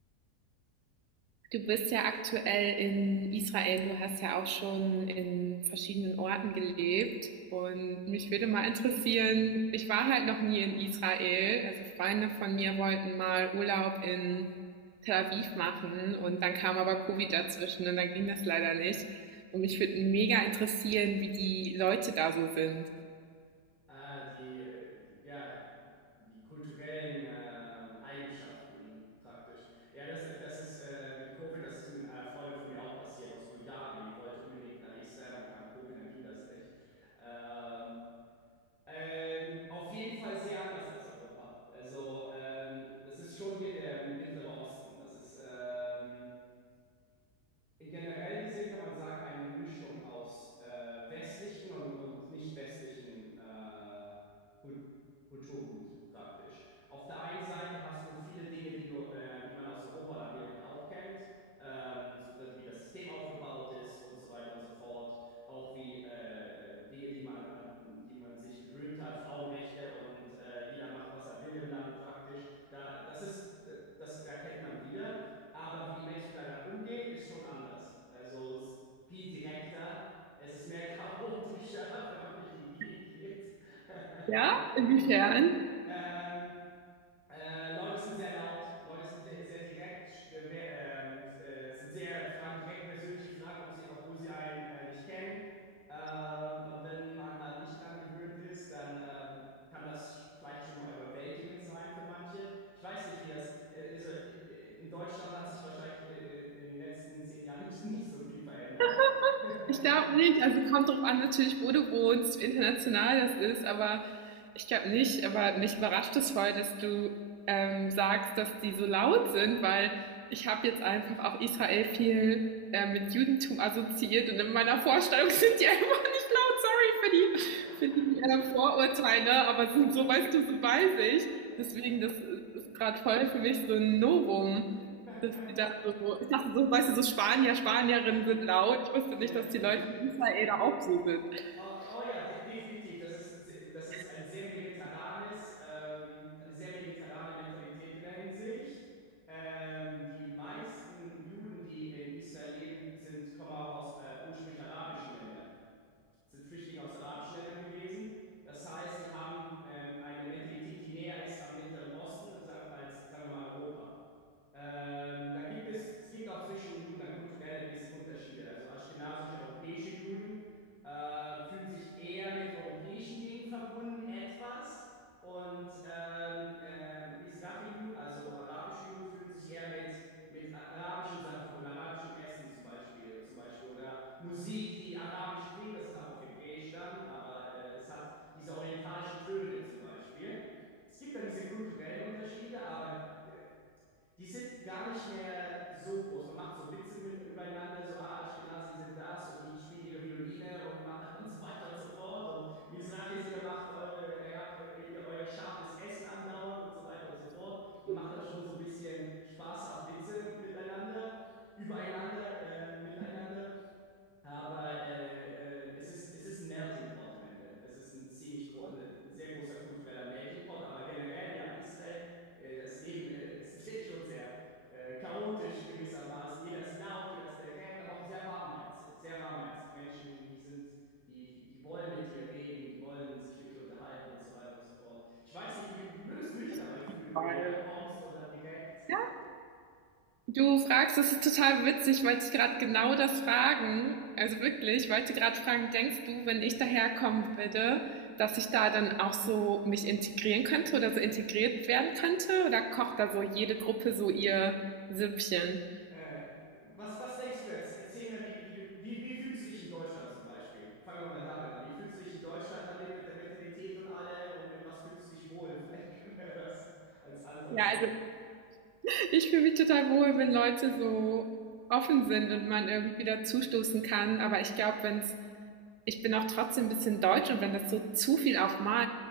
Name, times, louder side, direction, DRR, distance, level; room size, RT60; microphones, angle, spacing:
voice 1, 1.5-7.1 7.5-14.5 15.0-19.3 19.5-22.9 82.8-82.9 84.3-85.6 108.8-109.4 109.7-117.2 117.5-122.5 122.7-131.3 131.6-134.7 135.2-141.6 143.9-144.0 213.0-213.3 237.2-237.6 238.9-239.1 240.3-254.6 254.9-255.6 267.5-267.9 268.8-271.3 271.7-275.1 275.9-278.9, right 8 dB, 80° right, 9 dB, 1.2 m, -30 dB
voice 2, 23.9-25.9 26.2-38.1 38.9-46.4 47.8-54.2 54.6-54.9 55.3-61.3 61.6-75.3 75.5-78.8 79.1-80.1 80.4-84.5 84.8-85.1 85.9-86.7 87.3-95.5 95.9-109.0 109.4-110.2 127.5-127.8 131.8-131.9 132.6-132.7 134.8-135.8 139.2-140.1 141.6-148.8 149.3-155.6 156.3-164.0 164.5-170.5 170.8-174.8 175.2-190.5 190.9-193.5 194.2-213.7 214.2-230.7 231.1-238.7 255.9-267.9, right 1 dB, ahead, -9 dB, 1.9 m, -44 dB
10.5 x 4.9 x 7.4 m, 2.1 s
omnidirectional pair, 1.8 m